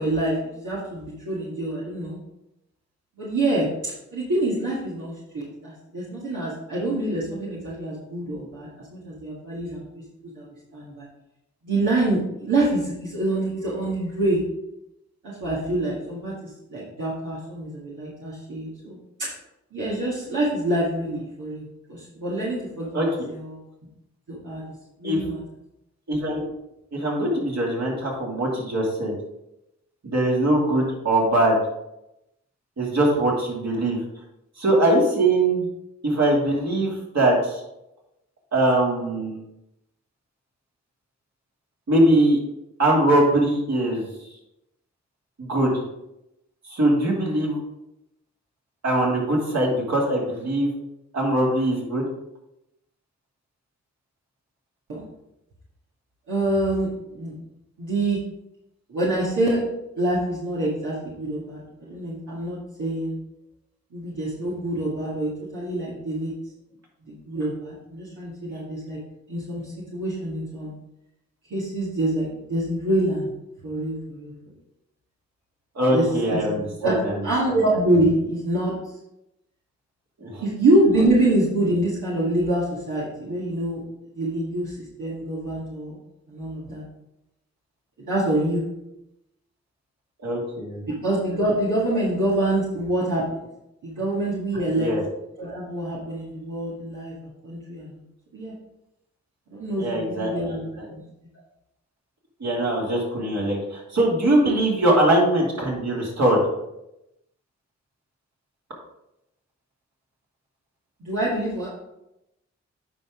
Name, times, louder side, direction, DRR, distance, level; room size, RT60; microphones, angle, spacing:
voice 1, 0.0-2.2 3.2-10.0 10.4-10.5 10.7-11.1 11.6-14.4 15.2-19.3 19.7-23.6 24.3-24.6 25.0-25.4 54.9-55.0 56.3-57.3 57.8-58.2 58.9-59.6 60.0-61.6 61.9-63.2 63.9-66.3 67.0-69.0 69.3-70.7 71.5-73.3 73.6-74.3 75.9-76.1 76.3-76.4 76.8-76.9 77.2-78.7 80.4-83.8 84.1-86.0 86.3-86.8 88.1-88.6 90.9-93.2 93.8-94.9 95.4-98.0 98.3-98.5 99.5-100.6 100.9-101.0 111.0-111.7, right 1 dB, 85° right, -7 dB, 1.9 m, -26 dB
voice 2, 26.1-26.4 26.9-29.2 30.0-31.6 32.8-34.0 34.6-35.7 36.0-37.6 38.5-39.4 41.9-42.4 42.8-44.1 45.4-45.8 46.7-47.6 48.8-50.7 51.1-52.0 75.8-77.2 80.2-80.4 90.2-90.8 94.7-95.0 99.8-100.3 100.8-100.9 102.4-106.4, right 1 dB, 60° right, -3 dB, 2.8 m, -22 dB
9.1 x 5.3 x 3.7 m, 0.88 s
supercardioid pair, 40°, 30 cm